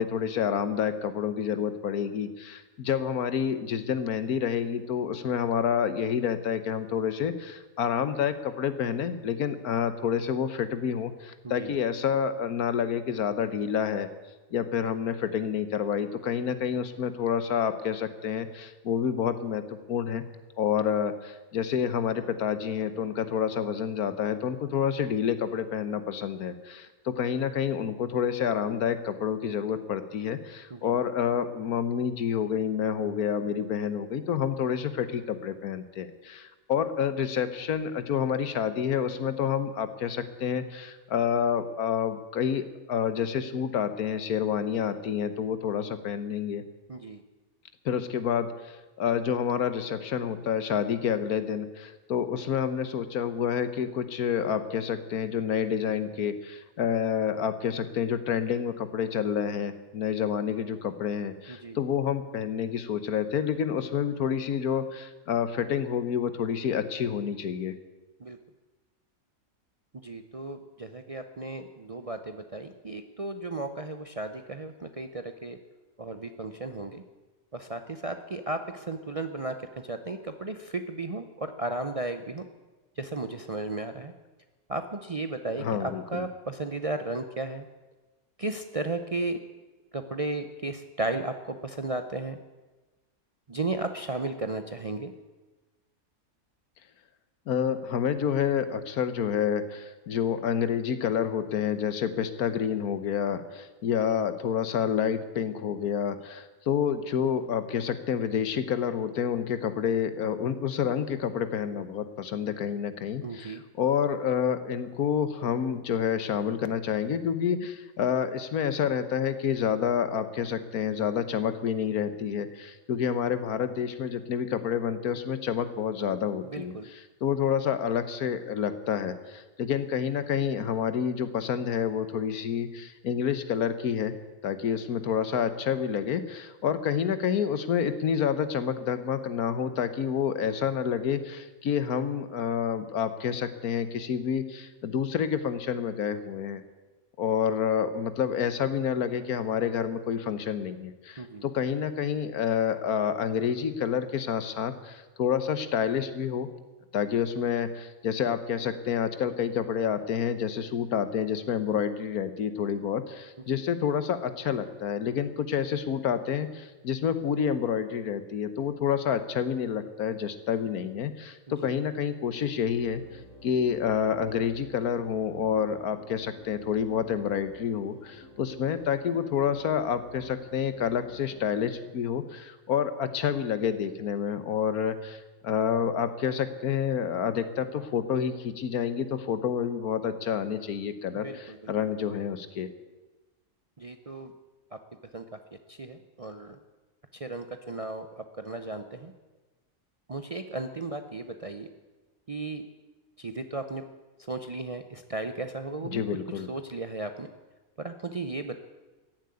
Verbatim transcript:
थोड़े से आरामदायक कपड़ों की ज़रूरत पड़ेगी। जब हमारी जिस दिन मेहंदी रहेगी तो उसमें हमारा यही रहता है कि हम थोड़े से आरामदायक कपड़े पहने लेकिन अ, थोड़े से वो फिट भी हों जी। ताकि ऐसा अ, ना लगे कि ज़्यादा ढीला है या फिर हमने फिटिंग नहीं करवाई। तो कहीं न कहीं उसमें थोड़ा-सा आप कह सकते हैं वो भी बहुत महत्वपूर्ण है। और अ, जैसे हमारे पिताजी हैं तो उनका थोड़ा-सा वज़न ज़्यादा है तो उनको थोड़ा-से ढीले कपड़े पहनना पसंद है। तो कहीं न कहीं उनको थोड़े से आरामदायक कपड़ों की ज़रूरत पड़ती है जी। और अ, मम्मी जी हो गई, मैं हो गया, मेरी बहन हो गई, तो हम थोड़े से फिट ही कपड़े पहनते हैं। और अ, रिसेप्शन जो हमारी शादी है उसमें तो हम आप कह सकते हैं अ अ, कई अ, जैसे सूट आते हैं, शेरवानियाँ आती हैं तो वो थोड़ा-सा पहन लेंगे। जी। फिर उसके बाद अ, जो हमारा रिसेप्शन होता है शादी के अगले दिन, तो उसमें हमने सोचा हुआ है कि कुछ आप कह सकते हैं जो नए डिज़ाइन के अ, आप कह सकते हैं जो ट्रेंडिंग में कपड़े चल रहे हैं, नए ज़माने के जो कपड़े हैं, जी। तो वो हम पहनने की सोच रहे थे। लेकिन उसमें भी थोड़ी-सी जो अ, फिटिंग होगी वो थोड़ी-सी अच्छी होनी चाहिए। बिल्कुल। जी, तो जैसा कि आपने दो बातें बताई कि एक तो जो मौका है वो शादी का है, उसमें कई तरह के और भी फ़ंक्शन होंगे और साथ ही साथ कि आप एक संतुलन बना के रखना चाहते हैं कि कपड़े फिट भी हों और आरामदायक भी हों, जैसा मुझे समझ में आ रहा है। आप मुझे ये बताइए कि हाँ, आपका बिल्कुल। पसंदीदा रंग क्या है? किस तरह के कपड़े के स्टाइल आपको पसंद आते हैं, जिन्हें आप शामिल करना चाहेंगे? अ, हमें जो है अक्सर जो है, जो अंग्रेज़ी कलर होते हैं जैसे पिस्ता ग्रीन हो गया या थोड़ा-सा लाइट पिंक हो गया, तो जो आप कह सकते हैं विदेशी कलर होते हैं उनके कपड़े अ, उन उस रंग के कपड़े पहनना बहुत पसंद है कहीं न कहीं। जी। और अ, इनको हम जो है शामिल करना चाहेंगे क्योंकि अ, इसमें ऐसा रहता है कि ज़्यादा आप कह सकते हैं ज़्यादा चमक भी नहीं रहती है, क्योंकि हमारे भारत देश में जितने भी कपड़े बनते हैं उसमें चमक बहुत ज़्यादा होती है, बिल्कुल। तो वो थोड़ा-सा अलग से लगता है। लेकिन कहीं न कहीं हमारी जो पसंद है वो थोड़ी-सी इंग्लिश कलर की है, ताकि उसमें थोड़ा-सा अच्छा भी लगे और कहीं न कहीं उसमें इतनी ज़्यादा चमक-धमक ना हो ताकि वो ऐसा ना लगे कि हम अ, आप कह सकते हैं किसी भी दूसरे के फ़ंक्शन में गए हुए हैं और अ, मतलब ऐसा भी ना लगे कि हमारे घर में कोई फ़ंक्शन नहीं है। जी। तो कहीं न कहीं अ अ, अंग्रेज़ी कलर के साथ-साथ थोड़ा-सा स्टाइलिश भी हो, ताकि उसमें जैसे आप कह सकते हैं आजकल कई कपड़े आते हैं, जैसे सूट आते हैं जिसमें एम्ब्रॉयडरी रहती है थोड़ी बहुत, जी। जिससे थोड़ा-सा अच्छा लगता है। लेकिन कुछ ऐसे सूट आते हैं जिसमें पूरी एम्ब्रॉयडरी रहती है, तो वो थोड़ा-सा अच्छा भी नहीं लगता है, जचता भी नहीं है। तो जी। कहीं न कहीं कोशिश यही है कि अ, अंग्रेज़ी कलर हो और आप कह सकते हैं थोड़ी बहुत एम्ब्रॉयडरी हो उसमें, ताकि वो थोड़ा-सा आप कह सकते हैं एक अलग से स्टाइलिश भी हो और अच्छा भी लगे देखने में और अ, आप कह सकते हैं अधिकतर तो फ़ोटो ही खींची जाएँगी, तो फ़ोटो में भी बहुत अच्छा आने चाहिए कलर, बिल्कुल, बिल्कुल। रंग जो हैं उसके। जी, तो आपकी पसंद काफ़ी अच्छी है और अच्छे रंग का चुनाव आप करना जानते हैं। मुझे एक अंतिम बात ये बताइए कि चीज़ें तो आपने सोच ली हैं, स्टाइल कैसा होगा वो भी जी, कुछ-कुछ बिल्कुल। सोच लिया है आपने। पर आप मुझे ये बत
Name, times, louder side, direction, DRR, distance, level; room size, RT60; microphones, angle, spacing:
voice 1, 0.0-14.1 14.5-20.2 20.6-46.6 47.8-67.8 85.6-86.3 97.5-134.1 134.4-146.6 147.2-156.5 156.9-173.0 173.4-192.7 205.8-206.5, left 8 dB, 90° left, 12 dB, 1.5 m, -28 dB
voice 2, 46.9-47.2 61.6-61.8 68.2-68.4 70.0-75.6 76.0-77.0 77.5-79.5 79.9-82.5 83.0-84.1 84.7-87.6 88.4-89.4 89.9-92.4 93.5-95.1 113.2-113.6 126.5-126.9 151.2-151.4 163.5-163.6 171.6-171.7 191.2-191.6 193.8-194.3 195.1-195.2 195.8-196.6 197.2-198.1 198.4-199.1 200.1-201.7 202.3-202.6 203.2-203.8 204.3-206.0 206.5-207.3 207.8-208.6, right 2 dB, 40° right, 8 dB, 0.5 m, -34 dB
sound 1, 172.6-181.7, left 1 dB, 60° left, 1.9 m, -51 dB
14.5 x 7.7 x 9.7 m, 1.2 s
omnidirectional pair, 1.5 m